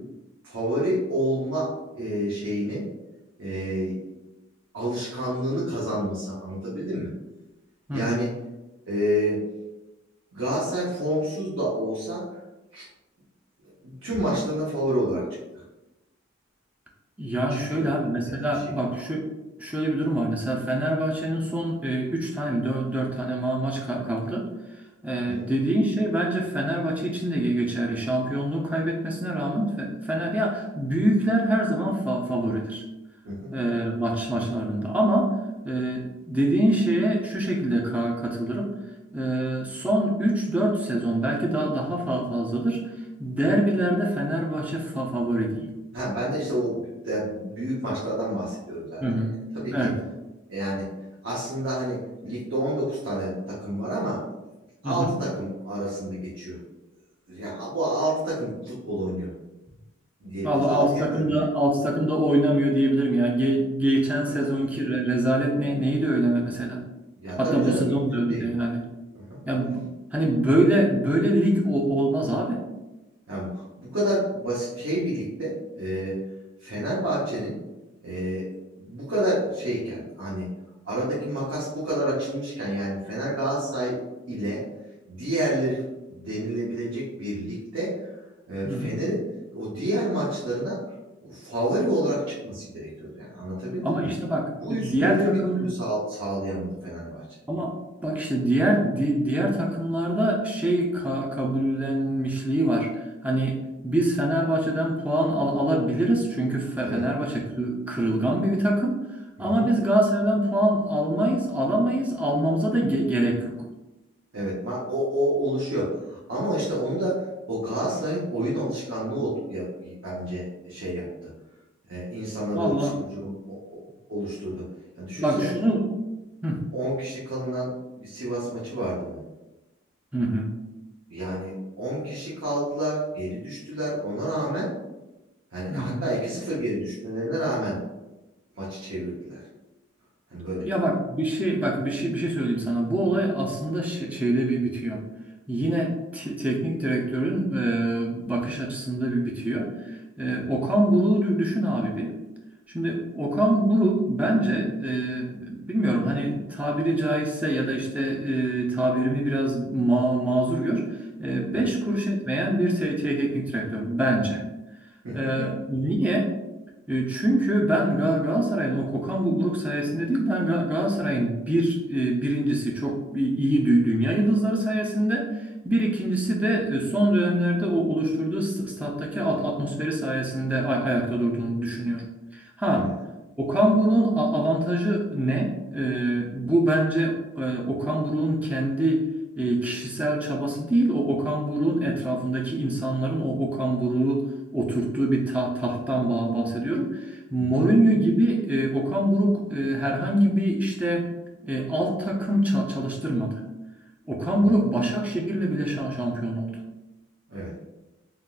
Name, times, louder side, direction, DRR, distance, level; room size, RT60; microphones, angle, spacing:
voice 1, 0.4-1.7 1.9-2.8 3.4-3.9 4.7-7.1 7.9-8.3 8.9-9.4 10.3-12.2 12.7-12.9 13.8-15.2 15.5-15.6 17.5-17.9 18.2-18.6 25.2-25.5 33.2-33.5 45.9-49.3 49.5-49.9 50.5-50.8 51.2-52.0 52.2-54.2 54.8-56.6 57.3-59.3 60.2-61.4 64.2-64.5 67.2-68.5 69.1-69.4 73.3-76.2 76.6-77.5 78.0-78.5 78.8-80.5 80.8-84.0 84.3-84.6 85.1-85.8 86.1-88.1 88.5-89.2 89.5-90.8 91.2-94.1 94.6-97.2 106.8-107.0 109.4-109.7 114.3-121.3 121.9-123.6 124.1-124.6 125.0-125.5 126.7-129.2 131.1-134.7 135.5-137.8 138.6-139.4 140.3-140.7 150.3-150.4 161.5-161.6 165.0-165.5 182.7-182.9 197.4-197.6 204.4-204.5 207.3-207.5, right 1 dB, 85° right, -7 dB, 0.8 m, -29 dB
voice 2, 7.9-8.2 17.2-19.2 19.6-24.4 25.0-32.8 33.5-35.3 35.6-38.7 39.1-42.8 43.2-45.7 49.0-49.3 49.7-49.9 54.8-55.2 60.4-66.8 67.4-68.8 69.5-69.8 70.1-72.6 88.6-89.0 93.8-95.7 97.5-97.7 98.0-103.5 103.8-109.0 109.4-113.5 122.5-123.0 125.2-125.8 126.4-126.6 130.1-130.5 135.7-136.0 140.6-145.0 145.5-152.1 152.7-164.4 165.1-166.3 166.9-182.0 182.3-182.9 183.4-189.0 189.4-194.2 194.5-201.1 201.4-203.3 204.0-206.6, right 1 dB, 10° right, 0 dB, 0.4 m, -24 dB
3.5 x 2.3 x 2.3 m, 1.0 s
head